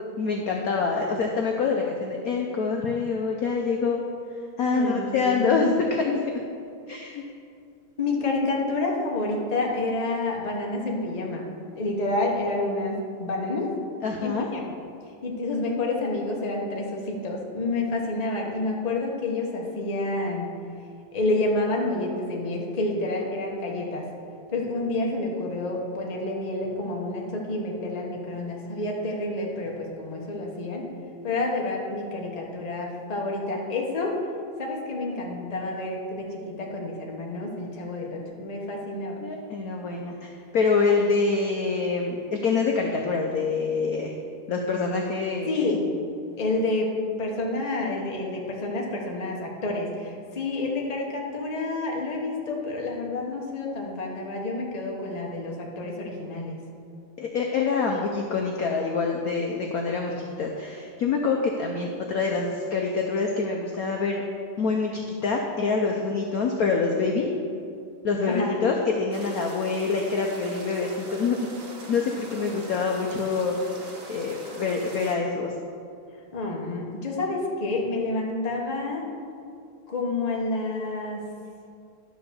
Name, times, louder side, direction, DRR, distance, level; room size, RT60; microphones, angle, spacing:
voice 1, 0.2-4.0 4.6-6.3 6.9-7.2 14.0-14.5 39.2-44.1 44.5-45.5 57.2-64.2 64.6-67.3 68.0-71.4 71.9-73.6 74.1-75.5, left 4 dB, 70° left, 1 dB, 0.8 m, -26 dB
voice 2, 4.7-5.6 7.1-7.2 8.0-11.5 11.8-13.7 14.2-14.6 15.2-20.5 21.1-24.1 24.5-30.9 31.2-34.2 34.6-39.2 45.5-45.9 46.4-56.6 68.2-68.6 76.1-79.1 79.9-81.2, left 2 dB, 30° left, -1 dB, 0.7 m, -29 dB
sound 1, 69.1-75.2, right 2 dB, 40° right, 0.9 m, -42 dB
11.5 x 3.9 x 6.8 m, 2.4 s
omnidirectional pair, 2.3 m